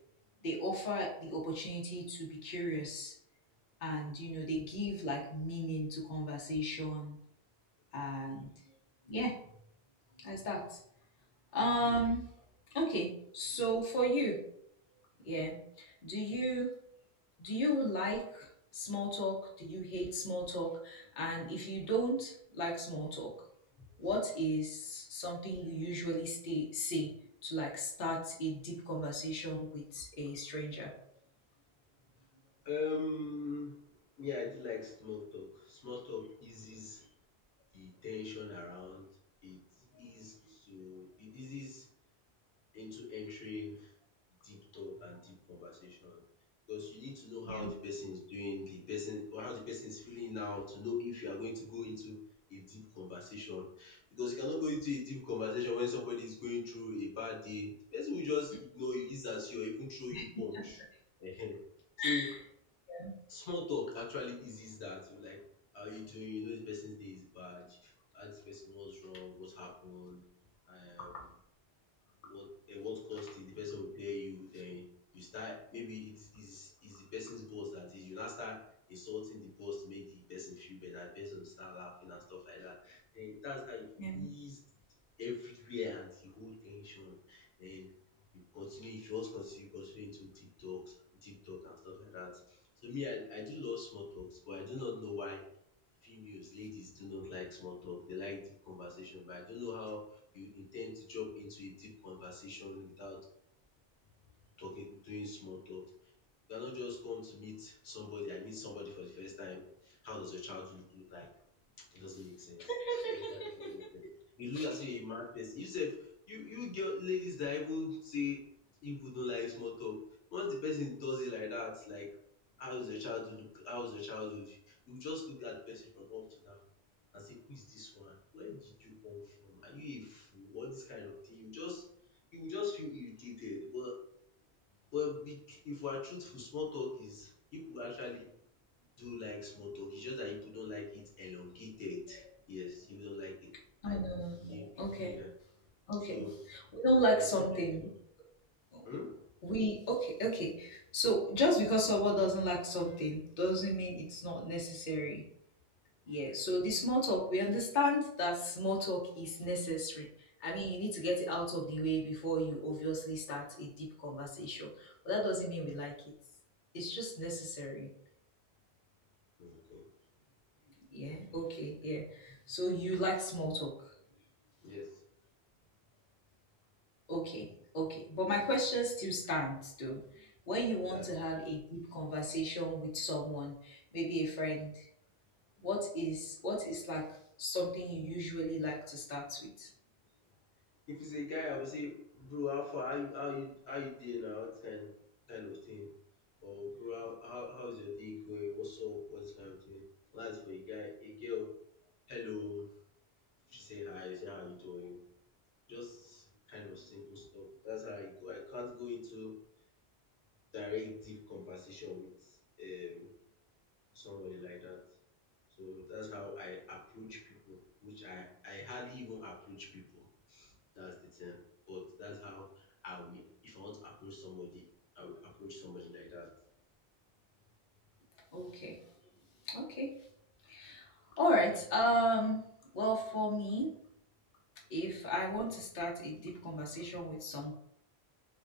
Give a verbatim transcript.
They offer the opportunity to be curious, and you know they give like meaning to conversation, and yeah, that's that. Um okay, so for you, yeah, do you do you like small talk? Do you hate small talk? And if you don't like small talk, what is something you usually stay say to like start a deep conversation with a stranger? Um, me, I do like small talk. Small talk eases the tension around. It eases to it eases into entering deep talk and deep conversation, because you need to know how Yeah. the person is doing, the person or how the person is feeling now, to know if you are going to go into a deep conversation. Because you cannot go into a deep conversation when somebody is going through a bad day. The person will just ignore you, ease at you, or even throw you punch. Ehen. So small talk actually eases that. You like, how you doing? You know the person's day is bad. Ask the person what's wrong, what happened, um what um what caused it. The person will tell you, then you start, maybe it's is is the person's boss that is, you now start insulting the boss to make the person feel better. The person will start laughing and stuff like that. Then that's how you Yeah. ease everywhere and the whole tension. Then you continue, if you want to continue, continue into deep talks, deep talk and stuff like that. So me, I I do love small talks, but I do not know why females, ladies do not like small talk. They like deep conversation, but I don't know how you intend to jump into a deep conversation without talking doing small talks. You cannot just come to meet somebody. I meet somebody for the first time. How does your childhood look like? It doesn't make sense. It doesn't make sense. You look as if you're a mad person. You sef, you you girl ladies that even say people don't like small talk. Once the person does it like that, like, how is your childhood look? How was your childhood? You just look at the person from up to down and say, who is this one? Where did you come from? Are you a fool? All this kind of thing. You just you will just feel irritated. But but be, if we are truthful, small talk is, people actually do like small talk. It's just that people don't like it elongated. Yes, people don't like it. I know. You, Okay. yeah. Okay. So We don't like I do like small. something. Hmm? We okay, okay. So just because someone doesn't like something doesn't mean it's not necessary. Yeah. So the small talk, we understand that small talk is necessary. I mean, you need to get it out of the way before you obviously start a deep conversation. But that doesn't mean we like it. It's just necessary. Okay. Yeah. Okay. Yeah. So you like small talk. Yes. Okay, okay. But my question still stands though. When you want Yeah. to have a deep conversation with someone, maybe a friend, what is what is like something you usually like to start with? If it's a guy, I would say, bro, how far? How you how you how you doing now? This kind kind of thing. Or bro, how, how how's your day going? What's up? All this kind of thing. That's for a guy. A girl, hello. If you say hi, you say how you doing. Just kind of simple stuff. That's how I go. I can't go into direct deep conversation with um somebody like that. So that's how I approach people, which I I hardly even approach people. That's the thing. But that's how I will, if I want to approach somebody, I will approach somebody like that. Okay. Okay. All right. Um well for me, if I want to start a deep conversation with some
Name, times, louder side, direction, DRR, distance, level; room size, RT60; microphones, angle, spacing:
voice 1, 0.4-3.1 3.8-7.2 7.9-8.5 9.1-9.4 10.2-10.8 11.5-12.3 12.7-14.4 15.2-16.7 17.4-23.3 24.0-27.1 27.4-30.9 47.5-47.7 60.1-60.2 60.5-60.6 62.0-62.4 62.9-63.1 84.0-84.3 112.6-113.7 114.6-114.7 143.8-145.2 145.9-146.2 146.5-147.9 148.7-148.9 149.4-155.2 156.1-165.9 166.7-167.9 170.9-173.7 177.1-184.9 185.6-187.0 187.4-189.7 228.3-228.8 229.4-229.9 230.5-230.9 231.2-232.5 232.7-233.7 234.7-237.5, equal, 55° left, -3 dB, 0.7 m, -35 dB
voice 2, 32.6-33.8 34.2-37.0 37.7-39.1 39.4-41.9 42.7-43.9 44.4-46.2 46.7-52.2 52.5-60.8 61.2-61.6 62.0-62.3 63.3-65.5 65.7-70.2 70.7-71.3 72.3-74.8 75.1-78.6 78.9-84.6 85.2-87.9 88.3-95.4 96.0-103.3 104.6-105.9 106.5-111.3 111.8-112.7 113.1-113.4 113.7-113.8 114.4-118.4 118.8-120.0 120.3-122.1 122.6-126.6 127.1-131.9 132.3-134.0 134.9-138.3 139.0-143.5 143.8-144.0 144.5-144.7 145.0-145.3 146.0-146.3 147.1-147.9 148.8-149.2 169.4-169.9 174.6-175.0 180.8-181.1 190.9-194.9 195.3-195.9 196.4-199.9 200.1-201.5 202.1-202.7 203.5-205.0 205.7-209.4 210.5-213.1 213.9-214.8 215.6-221.4 221.7-224.7 224.9-226.3, left 4 dB, 85° left, -3 dB, 1.0 m, -42 dB
2.4 x 2.2 x 2.4 m, 0.70 s
omnidirectional pair, 1.1 m